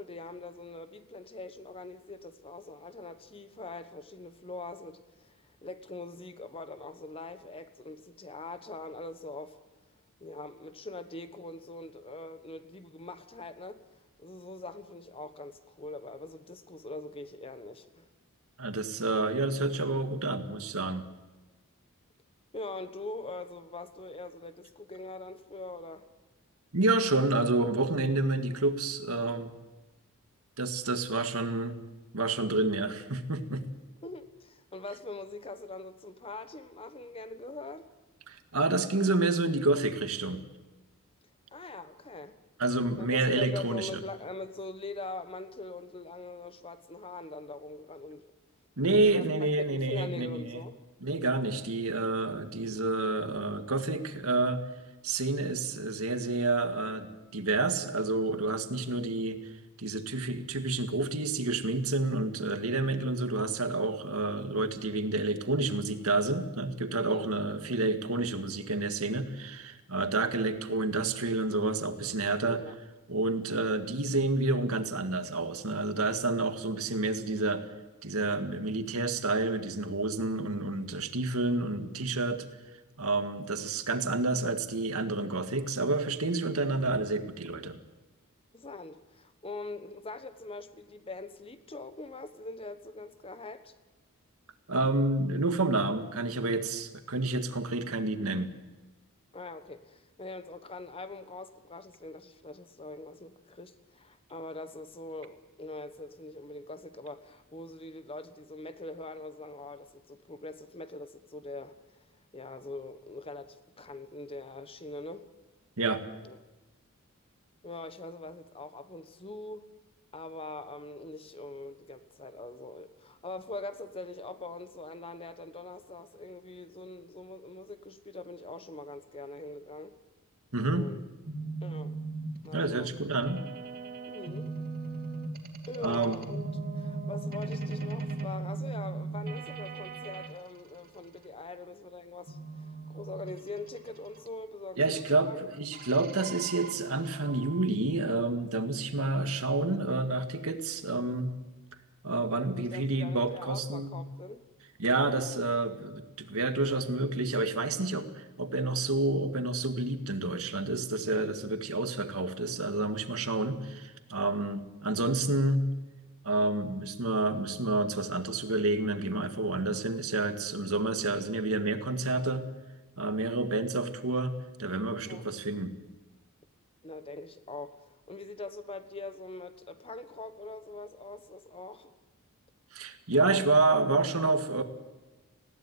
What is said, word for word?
Wir haben da so eine Beet Plantation organisiert, das war auch so alternativ, halt verschiedene Floors mit Elektromusik, aber dann auch so Live-Acts und ein bisschen Theater und alles so auf, ja, mit schöner Deko und so und äh, mit Liebe gemacht halt, ne? Also so Sachen finde ich auch ganz cool, aber, aber so Diskos oder so gehe ich eher nicht. Das, äh, ja, das hört sich aber gut an, muss ich sagen. Ja, und du, also warst du eher so der Disco-Gänger dann früher, oder? Ja, schon, also am Wochenende immer in die Clubs, äh, das, das war schon, war schon drin, ja. Und was für Musik hast du dann so zum Party machen gerne gehört? Ah, das ging so mehr so in die Gothic-Richtung. Ah ja, okay. Also Und bist mehr du denn da so mit, elektronische. la- äh, mit so Ledermantel und langen schwarzen Haaren dann da rumgerannt und Nee, nee, nee, nee, verlackerten nee, nee, Fingernägel und so? nee, nee, gar nicht. Die, äh, diese äh, Gothic-Szene ist sehr, sehr äh, divers. Also du hast nicht nur die, diese typi- typischen Gruftis, die geschminkt sind und äh, Ledermäntel und so, du hast halt auch äh, Leute, die wegen der elektronischen Musik da sind. Ne? Es gibt halt auch eine, viel elektronische Musik in der Szene. Äh, Dark Electro, Industrial und sowas, auch ein bisschen härter. Ja. Und äh, die sehen wiederum ganz anders aus. Ne? Also da ist dann auch so ein bisschen mehr so dieser, dieser Militärstyle mit diesen Hosen und, und Stiefeln und T-Shirt. Ähm, das ist ganz anders als die anderen Gothics, aber verstehen sich untereinander alle sehr gut, die Leute. Interessant. Und sagt ja zum Beispiel die Band Sleep Token was, die sind ja jetzt so ganz gehypt. Ähm, nur vom Namen kann ich aber jetzt, könnte ich jetzt konkret kein Lied nennen. Ah ja, okay. Wir haben jetzt auch gerade ein Album rausgebracht, deswegen dachte ich, vielleicht hast du da irgendwas mitgekriegt. Aber das ist so, na, jetzt, jetzt finde ich unbedingt Gothic, aber wo so die Leute, die so Metal hören oder so sagen, oh, das ist so Progressive Metal, das ist so der, ja, so relativ bekannt in der Schiene, ne? Ja, Ja, ich höre sowas jetzt auch ab und zu, aber ähm, nicht um die ganze Zeit. Also. Aber früher gab es tatsächlich auch bei uns so einen Laden, der hat dann donnerstags irgendwie so, ein- so Mu- Musik gespielt, da bin ich auch schon mal ganz gerne hingegangen. Und mhm. ja, Ja, das hört also, sich gut an. mhm. Ja, Ähm, und was wollte ich dich noch fragen? Achso, ja, wann ist denn das Konzert ähm, äh, von Billy Idol? Müssen wir da irgendwas groß organisieren, Ticket und so? Besorgst Ja, du ich die glaube, schon? ich glaub, das ist jetzt Anfang Juli. Ähm, da muss ich mal schauen äh, nach Tickets, ähm, äh, wann, wie Nicht, viel dass die die dann überhaupt hinterher ausverkauft kosten. sind. Ja, das äh, wäre durchaus möglich, aber ich weiß nicht, ob, ob er noch so, ob er noch so beliebt in Deutschland ist, dass er, dass er wirklich ausverkauft ist. Also da muss ich mal schauen. Ähm, ansonsten ähm, müssen wir, müssen wir uns was anderes überlegen, dann gehen wir einfach woanders hin. Ist ja jetzt im Sommer ist ja, sind ja wieder mehr Konzerte, äh, mehrere Bands auf Tour. Da werden wir bestimmt Ja. was finden. Na, denke ich auch. Und wie sieht das so bei dir so mit äh, Punkrock oder sowas aus? Das auch? Ja, ich war, war schon auf äh,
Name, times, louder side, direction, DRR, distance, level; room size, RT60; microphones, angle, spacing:
voice 1, 0.0-9.6 10.2-13.9 14.2-18.1 22.5-26.0 34.0-37.9 41.5-42.4 43.0-48.3 49.1-49.2 49.6-50.8 67.1-67.3 72.5-72.8 88.5-93.7 99.3-111.8 112.3-115.3 116.2-116.4 117.6-119.7 120.1-130.0 130.7-131.0 131.6-132.0 132.4-132.9 134.1-134.6 135.7-136.4 136.7-145.5 152.5-154.5 175.1-175.3 176.8-181.9 183.1-183.8, left 2 dB, 25° left, 11 dB, 1.2 m, -43 dB
voice 2, 18.6-21.1 26.7-29.5 30.6-31.8 32.1-33.6 38.3-40.4 42.6-44.0 48.8-50.6 51.0-54.6 55.0-59.4 59.8-72.6 73.1-77.7 78.0-82.4 83.0-87.8 94.7-98.5 115.8-116.0 130.5-130.9 132.5-133.5 135.8-136.2 144.8-151.3 152.0-154.0 154.8-165.6 166.2-172.5 173.0-174.3 174.6-175.7 182.7-184.6, right 2 dB, 80° right, 8 dB, 1.9 m, -29 dB
sound 1, 131.3-140.3 142.3-144.2 145.7-147.7, right 3 dB, 40° right, 2.8 m, -38 dB
20.0 x 16.5 x 9.6 m, 1.2 s
head